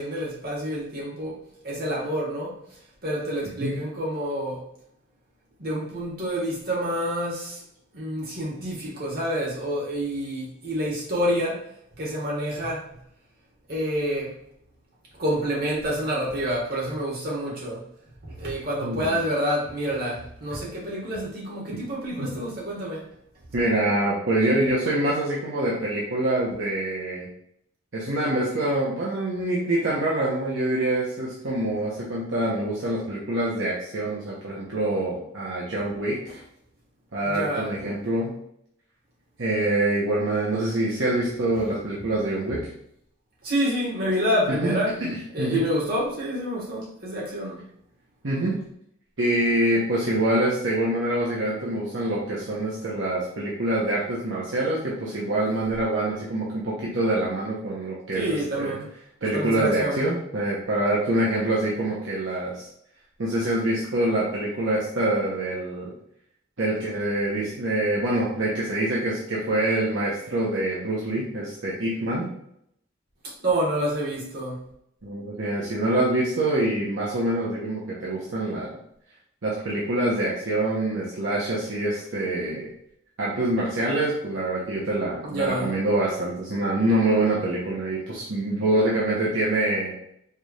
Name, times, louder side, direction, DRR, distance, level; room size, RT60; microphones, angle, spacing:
voice 1, 0.0-1.4 1.6-2.5 3.0-4.6 5.6-7.6 7.9-11.6 12.0-13.0 13.7-14.4 15.2-17.8 18.2-23.1 36.3-36.4 37.2-37.7 43.4-45.0 45.3-47.6 58.1-58.8 59.3-60.0 73.4-74.7 85.2-85.8, equal, 50° right, -5 dB, 1.6 m, -28 dB
voice 2, 18.8-19.2 22.2-22.4 23.5-27.3 27.9-36.4 37.1-38.3 39.4-42.7 44.5-45.6 48.2-48.6 49.2-58.8 59.2-62.7 63.2-65.9 66.6-72.3 75.0-78.8 79.4-82.7 83.2-89.9, right 1 dB, 75° right, -6 dB, 0.9 m, -25 dB
4.6 x 3.2 x 2.4 m, 0.71 s
head